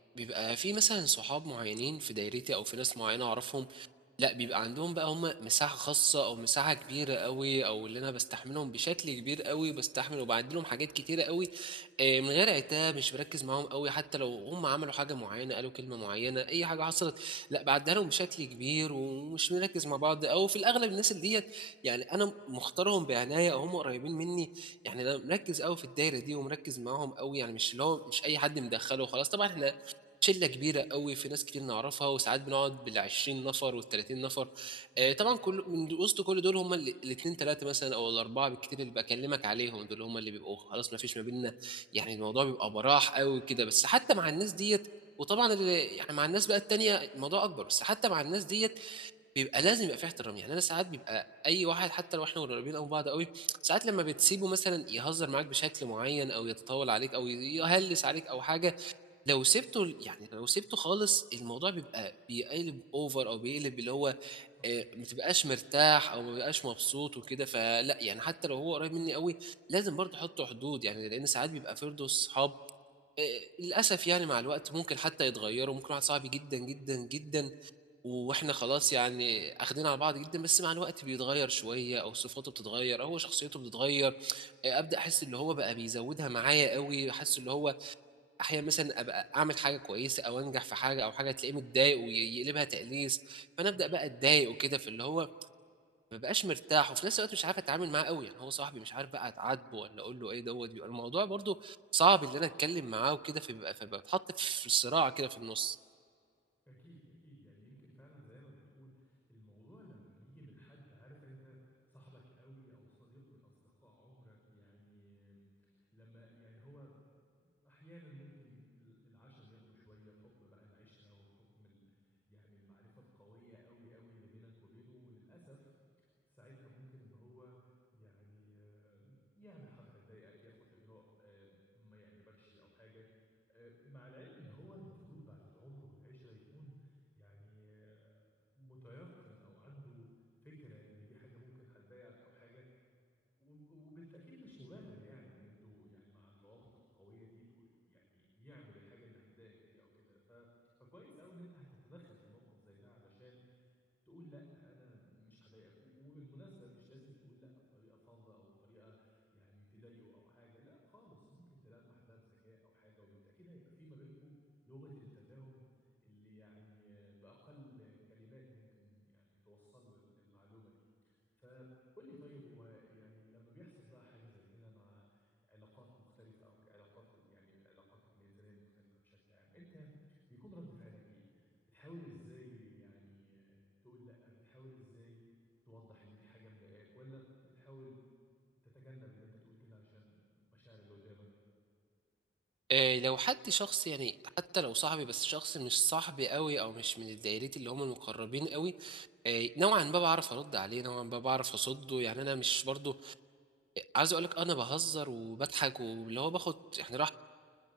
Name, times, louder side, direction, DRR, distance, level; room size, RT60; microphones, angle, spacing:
voice 1, 0.1-3.9 4.2-29.9 30.2-44.8 45.3-49.1 49.4-58.9 59.3-72.5 73.2-77.7 78.0-87.9 88.4-95.3 96.1-105.8 192.7-194.1 194.5-203.1 203.8-207.1, right 4 dB, 30° right, 14 dB, 0.6 m, -33 dB
voice 2, 82.5-82.8 93.7-93.8 106.7-116.9 117.2-117.3 117.6-125.7 126.0-138.2 138.5-140.1 140.4-142.7 143.3-150.5 150.8-153.8 154.0-164.3 164.7-165.6 166.0-170.7 171.0-171.7 172.0-185.2 185.7-188.0 188.6-191.3, equal, 10° left, -3 dB, 5.7 m, -58 dB
29.0 x 20.5 x 9.1 m, 2.2 s
head